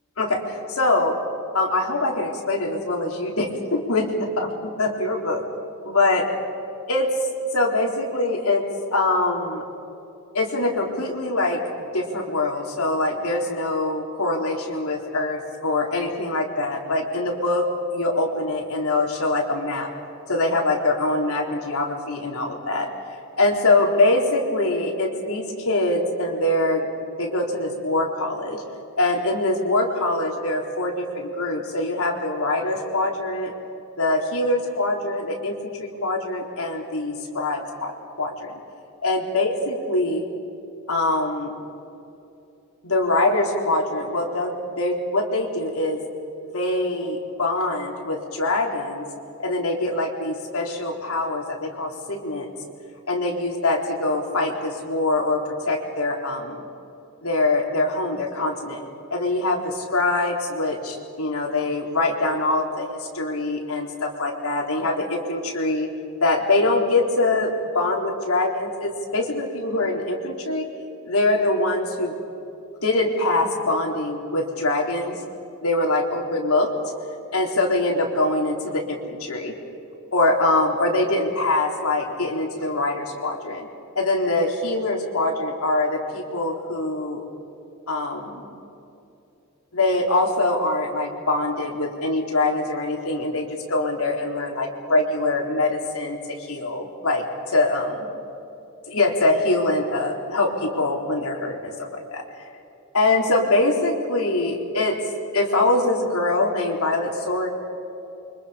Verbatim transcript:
Okay, so, um, I hope I can explain it as well as you did with the your book, but it's so basically it's, um it's in a completely, like, different world, so, like, there's no correlation with Earth or anything like that. Like, in the book, you'll open it and they'll show, like, a map. So they have, like, their own map and geography and all of that. And so basically, it's these kids and they're they go to this war college. And in this war college, there are four different groups. So you have the Riders Quadrant, the Healers Quadrant, the Infantry Quadrant, and the Scribes qua- Quadrant. And basically, um, the Riders Quadrant, what they'll- they what they do is they bond with dragons, and then they get like these special powers that they call signets, and they use that to go fight this war or protect their um their their home, their continent. And then you have the scribes, which you know they write down all of the history and stuff like that. Then you have the infantry that they don't get to bond with dragons. It's basically people who are in the infantry. They're the ones who didn't pass bonding with dragons. They were like overlooked, and so they end up going into the infantry, or um, or they didn't pass like getting into the rider squadron. And then the healer squadron are the people who um, they also aren't like bonded with any dragons or anything, and they just go in there and learn like regular medicine to heal, like to um, yeah, to heal and uh, help people when they're hurt and stuff like that. And so basically, it's it follows this girl named Violet Sword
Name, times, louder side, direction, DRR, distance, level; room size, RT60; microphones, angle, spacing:
voice 1, 0.2-1.2 1.5-4.5 4.8-5.4 5.9-6.3 6.9-7.1 7.5-8.6 8.9-9.6 10.3-19.9 20.3-22.9 23.4-26.9 27.2-28.6 29.0-33.5 34.0-37.9 38.2-38.6 39.0-40.3 40.9-41.5 42.8-46.0 46.5-49.1 49.4-52.5 53.1-56.6 57.2-58.8 59.1-65.9 66.2-70.6 71.0-72.1 72.8-75.2 75.6-76.7 77.3-79.5 80.1-83.7 84.0-87.3 87.9-88.5 89.7-98.1 98.9-102.2 102.9-105.0 105.3-107.5, left 2 dB, 85° left, 0 dB, 3.9 m, -23 dB
29.0 x 25.0 x 5.2 m, 2.8 s
head